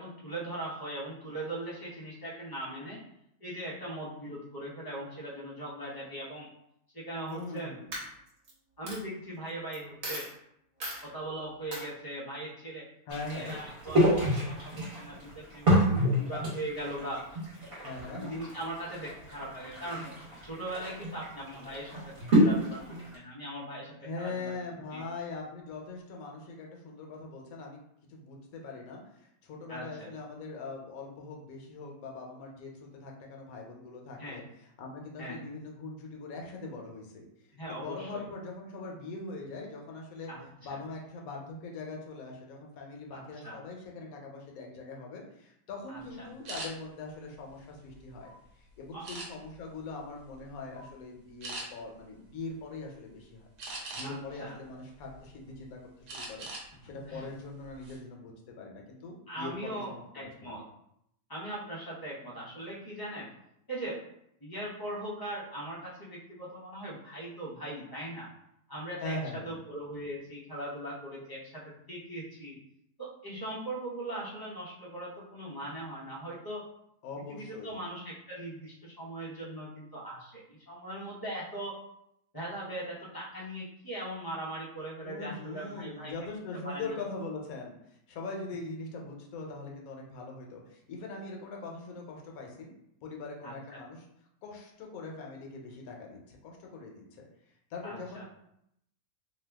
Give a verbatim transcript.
তুলে ধরা হয় এবং তুলে ধরলে সেই জিনিসটাকে না মেনে এই যে একটা মতবিরোধ করে ফেলে এবং সেটার জন্য ঝগড়াঝাটি এবং সেখানে হচ্ছে হুম। আমি দেখেছি ভাইয়ে, ভাই হচ্ছে কথা বলাও হয়ে গেছে। ভাইয়ের ছেলে হ্যাঁ, হ্যাঁ। ছেলেরা একটু আগে বলছে কথা বলতাম না দুই টা বিবাদ হয়ে গেল গা। হ্যাঁ। জিনিসটা আমার কাছে দেখতে খারাপ লাগে। কারণ ছোটবেলায় কিন্তু আপনি আপনার ভাইয়ের সাথে খেলাধুলা করতেন। আমি আমার ভাইয়ের সাথে খেলাধুলা হ্যাঁ, করছি। ভাই আপনি যথেষ্ট মানসিক একটা সুন্দর কথা বলছেন। আমি কিছু বুঝতে পারি না। ছোটবেলায় আচ্ছা। আসলে আমাদের আ অল্প হোক, বেশি হোক বা বাবা-মার যে থ্রুতে থাক না কেন ভাই-বোনগুলো থাকলে, হ্যাঁ, আমরা কিন্তু হ্যাঁ, আসলে বিভিন্ন খুনসুটি করে একসাথে বড় হইছি। হ্যাঁ, তো বড় হওয়ার অবশ্যই। পর যখন সবার বিয়ে হয়ে যায়, যখন আসলে আচ্ছা, বাবা-মা একটা সময় বার্ধক্যের জায়গায় চলে আসে, যখন ফ্যামিলি বাকিরা আচ্ছা, সবাই সেখানে টাকা-পয়সা দিয়ে এক জায়গায় হবে, তখন আচ্ছা। কিন্তু তাদের মধ্যে আসলে সমস্যা সৃষ্টি হয়। এবং আ সেই সমস্যাগুলো আমার মনে হয় আসলে বিয়ের পর মানে বিয়ের পরেই আসলে বেশি হয়। বিয়ের পরেই আচ্ছা, আসলে মানুষ স্বার্থসিদ্ধি চিন্তা করতে শুরু করে। সেটা হ্যাঁ। পরের জন্য না নিজের জন্য বুঝতে পারি না। কিন্তু বিয়ের পরে আমিও এই সমস্ত কিছু হয়। একমত। আমি আপনার সাথে একমত। আসলে কি জানেন? এই যে বিয়ের পর হোক আর আমার কাছে ব্যক্তিগত মনে হয় ভাই তো ভাই, তাই না? আমরা তো হ্যাঁ, হ্যাঁ, একসাথেও হ্যাঁ। বড় হয়েছি, খেলাধুলা করেছি, একসাথে থেকেছি। তো এই সম্পর্কগুলো আসলে নষ্ট করার তো কোনো মানে হয় না। হয়তো পৃথিবীতে তো অবশ্যই। মানুষ একটা নির্দিষ্ট সময়ের জন্য কিন্তু আসে। এই সময়ের মধ্যে এত ভেদাভেদ, এত টাকা নিয়ে কি এমন মারামারি করে ফেলে যে হুম, আসলে আর হুম, ভাই ভাইকে যথেষ্ট চিনতে পারে সুন্দর না? কথা বলেছেন। সবাই যদি এই জিনিসটা বুঝতো তাহলে কিন্তু অনেক ভালো হইতো। ইভেন আমি এরকম একটা কথা শুনেও কষ্ট পাইছি। পরিবারের কোনো একটা আচ্ছা, মানুষ কষ্ট করে ফ্যামিলিকে বেশি টাকা দিচ্ছে। কষ্ট করে দিচ্ছে। তারপর যখন আচ্ছা,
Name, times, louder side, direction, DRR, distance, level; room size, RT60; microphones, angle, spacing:
voice 1, 0.0-3.0 3.4-6.5 6.9-7.7 8.8-10.3 11.0-12.9 13.3-17.2 18.2-20.0 20.4-22.0 22.4-24.5 24.9-25.0 29.7-30.1 34.2-34.4 35.2-35.4 37.5-38.2 40.3-40.8 43.1-43.6 45.9-46.3 48.9-49.0 54.0-54.6 57.1-57.3 59.3-60.6 61.3-63.3 63.7-64.0 64.4-68.3 68.7-71.6 71.9-72.6 73.0-76.6 77.3-81.7 82.3-86.1 86.5-86.9 93.4-93.8 97.8-98.2, right 1 dB, 30° left, -7 dB, 0.4 m, -40 dB
voice 2, 7.3-7.9 13.1-13.6 17.8-18.3 24.0-27.8 28.1-34.4 34.8-37.2 37.7-40.3 40.6-48.3 48.8-53.5 53.9-60.5 69.0-69.5 77.0-77.8 85.0-92.7 93.0-94.1 94.4-97.3 97.7-98.2, left 3 dB, 70° left, 1 dB, 1.1 m, -42 dB
Coin (dropping), 7.3-7.6 7.9-8.5 8.9-9.0 9.7-9.8 10.0-10.3 10.8-11.0 11.7-11.8, right 1 dB, 60° right, 1.2 m, -37 dB
sound 1, 13.1-23.1, equal, 40° right, 1.2 m, -29 dB
sound 2, 46.4-46.7 47.3-48.3 49.0-49.6 50.2-50.4 50.7-50.9 51.4-51.6 53.6-54.3 54.8-55.5 56.1-56.7 57.0-57.2 57.6-58.0, right 2 dB, 90° right, 1.3 m, -41 dB
2.8 x 2.3 x 3.3 m, 0.76 s
omnidirectional pair, 1.7 m